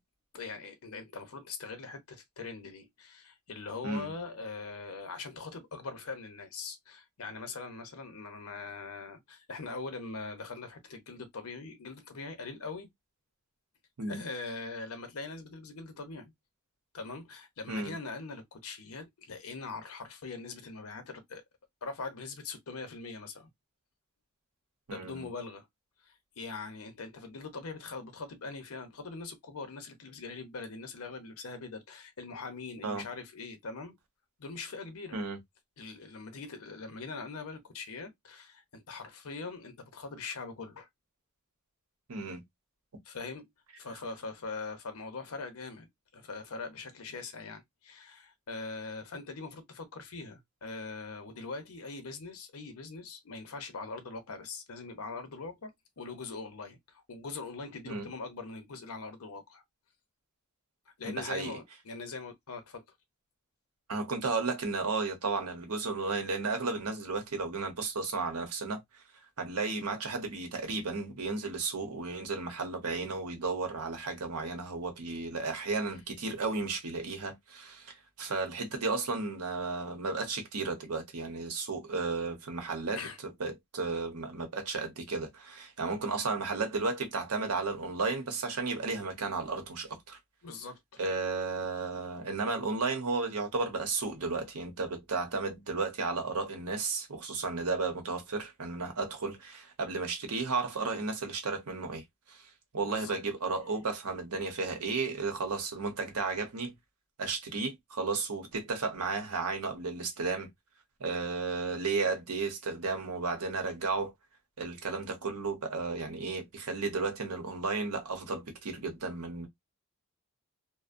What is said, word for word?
يعني انت انت المفروض تستغل حته الترند دي، اللي هو امم. آه عشان تخاطب اكبر فئه من الناس. يعني مثلا مثلا لما احنا اول ما دخلنا في حته الجلد الطبيعي، الجلد الطبيعي قليل قوي. آه لما تلاقي ناس بتلبس جلد طبيعي، تمام. لما جينا امم. نقلنا للكوتشيات لقينا عر- حرفيا نسبه المبيعات ر- رفعت بنسبه ستمية في المية مثلا. ده بدون امم. مبالغه. يعني انت انت في الجلد الطبيعي بتخ- بتخاطب انهي فئه؟ بتخاطب الناس الكبار، الناس اللي بتلبس جلاليب بلدي، الناس اللي اغلب لبسها بدل، المحامين، اللي مش اه. عارف ايه، تمام. دول مش فئه كبيره. امم. ال- لما تيجي ت- لما جينا نقلنا بقى الكوتشيات، انت حرفيا انت بتخاطب الشعب كله. امم. فاهم؟ ف ف ف ف فالموضوع فرق جامد، ف- فرق بشكل شاسع يعني. آه، فانت دي المفروض تفكر فيها. آه، ودلوقتي اي بزنس اي بزنس ما ينفعش يبقى على ارض الواقع بس، لازم يبقى على ارض الواقع وله جزء اونلاين، والجزء الاونلاين تديله امم. اهتمام اكبر من الجزء اللي على ارض الواقع. لان ده زي حقيقي. ما لان زي ما اه اتفضل. انا كنت هقول لك ان اه يا طبعا الجزء الاونلاين، لان اغلب الناس دلوقتي لو جينا نبص اصلا على نفسنا هنلاقي ما عادش حد بي تقريبا بينزل السوق وينزل محل بعينه ويدور على حاجة معينة، هو بيلاقي احيانا كتير قوي مش بيلاقيها. فالحتة دي اصلا آه، ما بقتش كتيرة دلوقتي، يعني السوق آه، في المحلات بقت آه، ما ما بقتش قد كده. يعني ممكن اصلا المحلات دلوقتي بتعتمد على الاونلاين بس عشان يبقى ليها مكان على الارض مش اكتر. بالظبط. آه انما الاونلاين هو يعتبر بقى السوق دلوقتي، انت بتعتمد دلوقتي على اراء الناس، وخصوصا ان ده بقى متوفر ان انا ادخل قبل ما اشتريه هعرف اراء الناس اللي اشترت منه ايه. والله بجيب بالظبط. اراء وبفهم الدنيا فيها ايه، خلاص المنتج ده عجبني اشتريه خلاص، وتتفق معاه هعاينه قبل الاستلام، آه ليه قد ايه استخدام وبعدين ارجعه. الكلام ده كله بقى يعني ايه بيخلي دلوقتي ان الاونلاين لا افضل بكتير جدا من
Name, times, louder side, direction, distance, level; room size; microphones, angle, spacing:
voice 1, 0.3-12.9 14.1-16.3 16.9-21.4 21.8-23.5 24.9-25.7 26.0-34.0 34.4-35.2 35.8-40.9 43.0-43.5 43.8-45.9 46.1-59.6 61.0-62.8 83.0-83.2 90.4-91.0 102.8-103.2, left 4 dB, 80° left, 0.7 m, -42 dB
voice 2, 24.9-25.3 32.8-33.0 35.1-35.4 42.1-42.4 57.9-58.1 61.0-61.6 63.9-68.8 69.4-83.0 83.4-90.2 91.0-102.0 102.3-102.5 102.7-106.7 107.2-110.5 111.0-114.1 114.6-119.5, right 4 dB, 90° right, 0.8 m, -33 dB
2.6 x 2.0 x 2.5 m
head